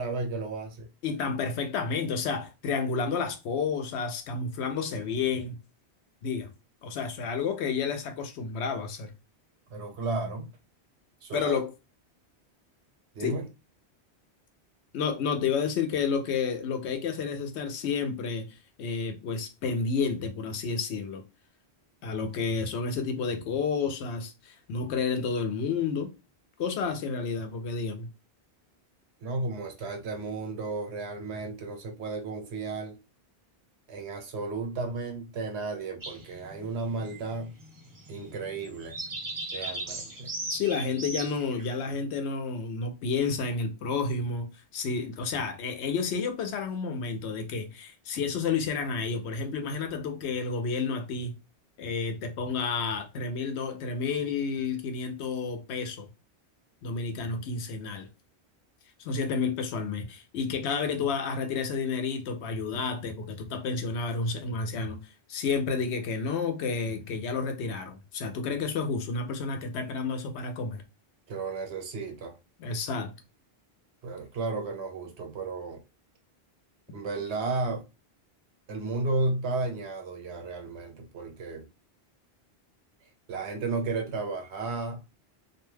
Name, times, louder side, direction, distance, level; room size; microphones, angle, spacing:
voice 1, 0.0-0.9 9.7-10.5 11.2-11.6 13.1-13.5 29.2-33.0 33.9-37.5 38.1-39.0 39.5-40.3 71.3-72.4 74.0-75.8 76.9-77.8 78.7-81.7 83.3-85.0, right 3 dB, 85° right, 1.0 m, -33 dB
voice 2, 1.0-5.6 6.2-6.5 6.8-9.1 11.3-11.7 13.2-13.4 14.9-21.2 22.0-26.1 26.6-28.1 40.5-51.4 51.8-56.1 56.8-58.1 59.0-65.0 65.3-70.8 72.6-73.1, left 5 dB, 80° left, 0.9 m, -30 dB
sound 1, 36.0-41.8, right 2 dB, 25° right, 0.5 m, -38 dB
2.4 x 2.2 x 3.1 m
omnidirectional pair, 1.1 m